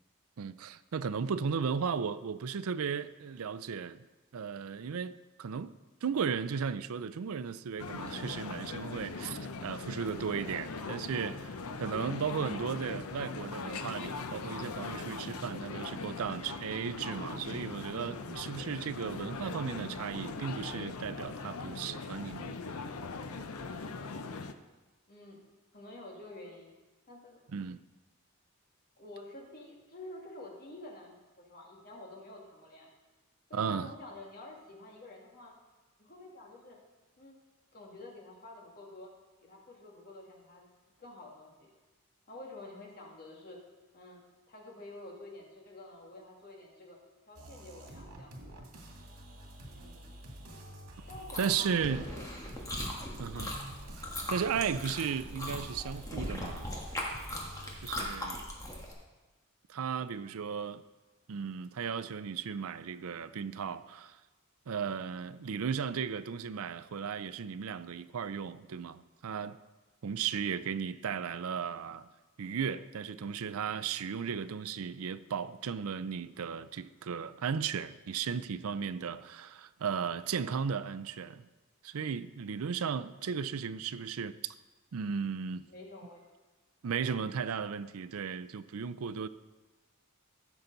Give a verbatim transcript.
嗯，那可能不同的文化我我不是特别了解，呃，因为可能中国人就像你说的，中国人的思维可能确实男生会呃付出的多一点，但是可能包括很多的外国的文化里，包括一些朋友出去吃饭，他都是 go Dutch A A 制嘛，所以我觉得是不是这个文化方面的差异，并不是代表他不喜欢你。嗯，可能有这个原因，但是嗯我是第一，这是这是我第一个男朋友，说实话，以前我都没有谈过恋爱。就大家总嗯，讲着，你要是喜欢一个人的话，你会不会想就是，嗯，总觉得给他花的不够多，给他付出的不够多，想给他更好的东西。那为什么你会想着是，嗯，他可不可以为我做一点这个呢？我为他做一点这个，他要谢谢我呀，这样子。嗯，但但广义上，是嗯哼，但是爱不是应该是相互的吗？就是他比如说，嗯，他要求你去买这个避孕套，呃，理论上这个东西买回来也是你们两个一块儿用，对吗？他同时也给你带来了愉悦，但是同时他使用这个东西也保证了你的这个安全，你身体方面的呃健康的安全。所以理论上这个事情是不是，嗯，没什么问题。没什么太大的问题？对，就不用过多。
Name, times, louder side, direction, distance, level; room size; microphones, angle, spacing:
voice 1, 0.4-4.0 4.3-5.7 6.0-22.6 27.5-27.8 33.5-33.9 51.4-52.1 53.2-53.5 54.0-56.7 57.8-58.4 59.7-60.8 61.3-64.2 64.7-69.6 70.0-72.1 72.4-81.4 81.8-84.5 84.9-85.6 86.8-89.3, right 6 dB, 70° right, 0.4 m, -35 dB
sound 1, 7.8-24.5, left 4 dB, 70° left, 0.6 m, -40 dB
voice 2, 25.1-25.4 25.7-26.7 27.1-27.4 29.0-32.9 33.5-35.5 36.0-36.8 37.2-37.4 37.7-39.1 39.4-40.7 41.0-41.7 42.3-43.6 43.9-44.2 44.5-47.0 47.3-48.7 49.6-50.1 50.4-50.6 51.0-52.3 85.7-86.3 86.9-87.2, left 2 dB, 45° left, 2.1 m, -49 dB
sound 2, 47.3-57.9, right 1 dB, 90° right, 2.0 m, -49 dB
Chewing mastication, 51.1-58.9, left 1 dB, 15° left, 1.5 m, -39 dB
14.5 x 7.0 x 3.9 m
head